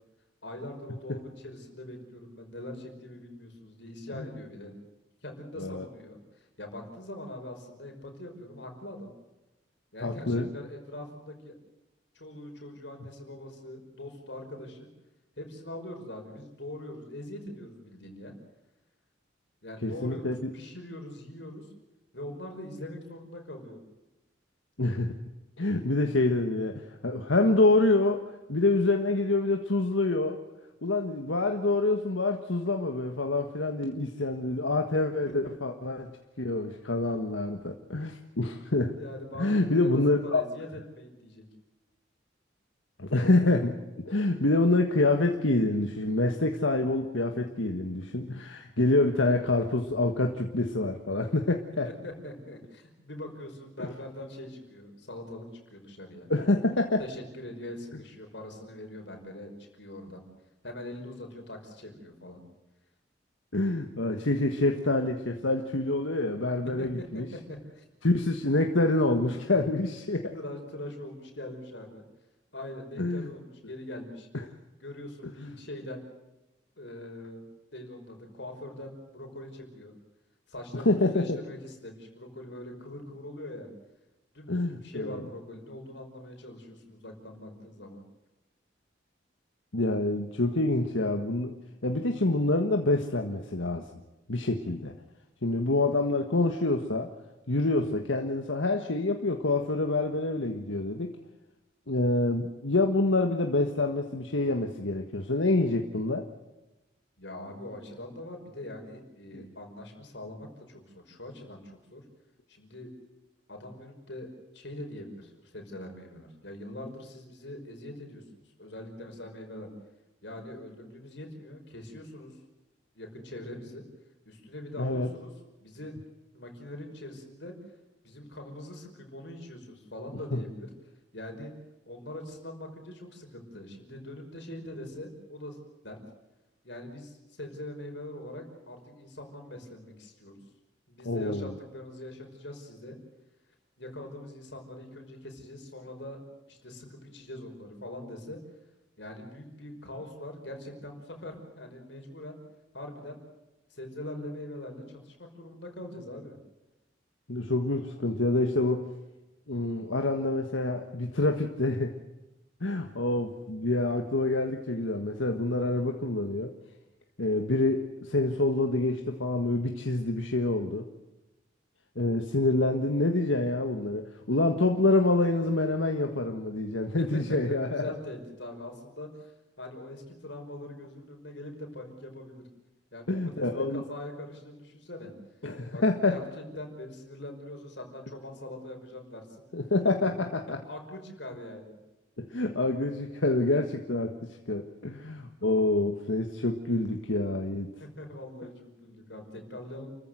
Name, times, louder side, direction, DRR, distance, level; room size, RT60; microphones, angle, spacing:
voice 1, 0.4-4.7 5.2-9.1 9.9-11.5 12.1-14.9 15.4-18.3 19.6-21.7 22.1-23.8 35.3-35.5 38.9-41.4 51.8-56.3 57.0-60.2 60.6-62.4 66.8-67.8 70.3-72.0 72.5-74.3 74.8-76.0 76.8-77.4 77.7-79.9 80.5-83.7 84.3-88.0 107.2-112.0 112.5-112.9 113.5-114.3 114.5-119.7 120.2-122.3 123.0-123.8 124.3-125.3 125.6-125.9 126.3-127.5 128.0-130.7 131.1-131.5 131.9-135.6 135.8-136.0 136.6-140.4 140.9-143.0 143.8-146.2 146.5-148.4 149.0-152.4 152.7-153.2 153.7-156.4 177.3-179.3 179.6-182.4 182.9-185.1 185.7-189.5 190.0-190.1 190.5-191.8 197.8-199.9, left 1 dB, 70° left, 3 dB, 5.5 m, -42 dB
voice 2, 10.0-10.5 19.8-20.4 24.8-25.2 25.6-28.2 28.5-30.4 30.8-36.1 36.4-39.0 39.4-40.4 43.0-43.8 44.0-51.9 56.3-57.0 63.5-67.3 68.0-70.3 73.0-73.3 75.4-75.5 80.7-81.4 84.5-85.2 89.7-91.6 91.8-93.8 94.3-94.9 95.4-97.1 97.5-101.2 101.9-106.2 109.3-109.5 124.8-125.1 130.3-130.4 141.0-141.5 157.3-158.9 159.5-161.9 162.6-166.5 167.2-170.8 171.9-177.9 183.1-183.8 185.4-186.2 189.5-190.6 192.2-197.7, left 2 dB, 90° left, 4 dB, 1.7 m, -27 dB
30.0 x 14.5 x 7.9 m, 1.0 s
head